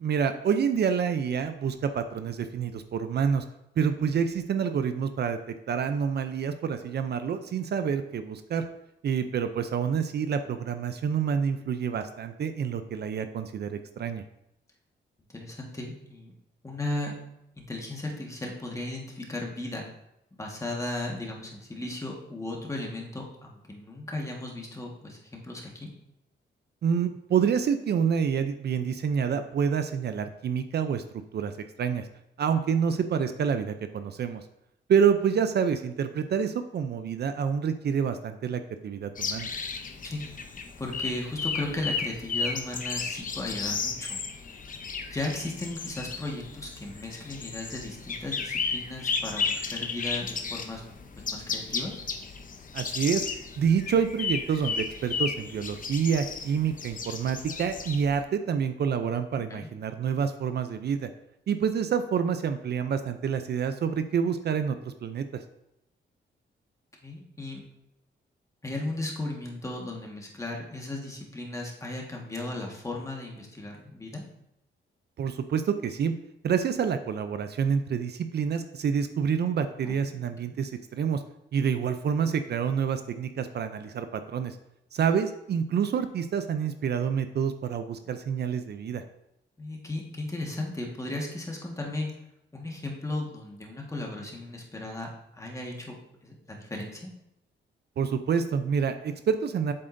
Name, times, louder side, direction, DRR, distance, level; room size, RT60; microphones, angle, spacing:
voice 1, 0.0-3.5 3.8-8.7 9.0-14.2 26.8-31.0 31.3-31.5 31.8-32.1 32.4-34.4 34.9-39.5 52.7-53.2 53.6-61.1 61.5-65.4 75.2-76.1 76.4-81.2 81.5-84.6 84.9-89.0 98.0-99.7, right 7 dB, 60° right, 9 dB, 0.5 m, -27 dB
voice 2, 15.3-16.3 16.6-17.1 17.6-19.8 20.3-25.9 32.9-33.0 40.0-40.4 40.8-44.2 45.1-50.8 51.1-52.0 59.5-59.7 67.0-67.6 68.6-74.2 79.8-80.6 89.6-92.1 92.5-96.0 96.2-97.1, left 2 dB, 15° left, -1 dB, 1.5 m, -36 dB
sound 1, 39.2-58.2, left 5 dB, 45° left, 0.7 m, -34 dB
7.7 x 7.5 x 2.6 m, 0.82 s
cardioid pair, 115°, 20 cm